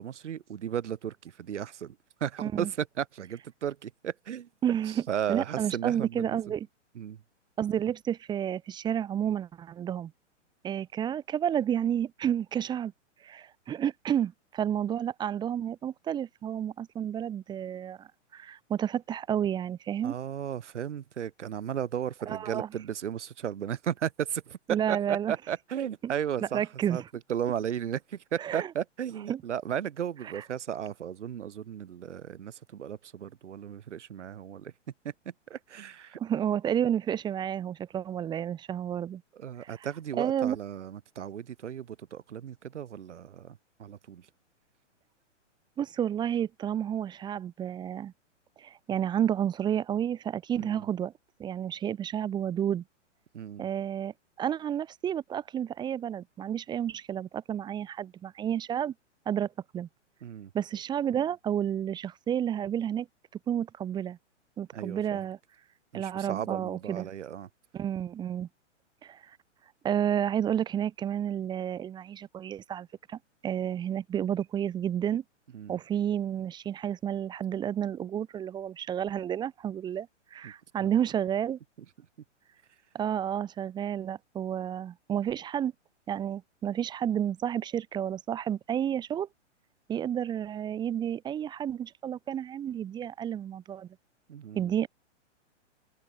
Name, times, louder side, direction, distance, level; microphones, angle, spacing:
voice 1, 0.0-4.5 4.9-6.4 6.9-7.2 20.0-24.6 24.9-26.6 26.9-27.0 27.3-34.7 35.5-36.2 39.3-44.2 50.6-50.8 53.3-53.7 60.2-60.5 64.7-65.2 65.9-67.5 75.5-75.8 80.4-80.5 80.8-81.0 94.3-94.7, right 9 dB, 70° right, 3.2 m, -35 dB
voice 2, 2.4-2.7 4.6-5.0 5.3-6.7 7.6-10.1 10.6-12.9 13.2-20.1 22.3-22.7 24.7-25.3 26.0-26.1 26.4-27.1 28.4-28.7 29.3-29.4 30.3-30.4 36.2-39.2 39.6-39.9 40.2-40.6 45.8-48.1 48.6-51.1 51.4-52.8 53.6-58.9 59.3-59.9 60.5-63.1 63.5-64.2 64.6-65.4 65.9-67.1 67.7-68.5 69.0-69.2 69.8-75.2 75.7-81.6 82.9-85.7 86.1-89.3 89.9-93.9 94.5-94.9, right 9 dB, 10° right, 0.6 m, -31 dB
hypercardioid pair, 120°, 37 cm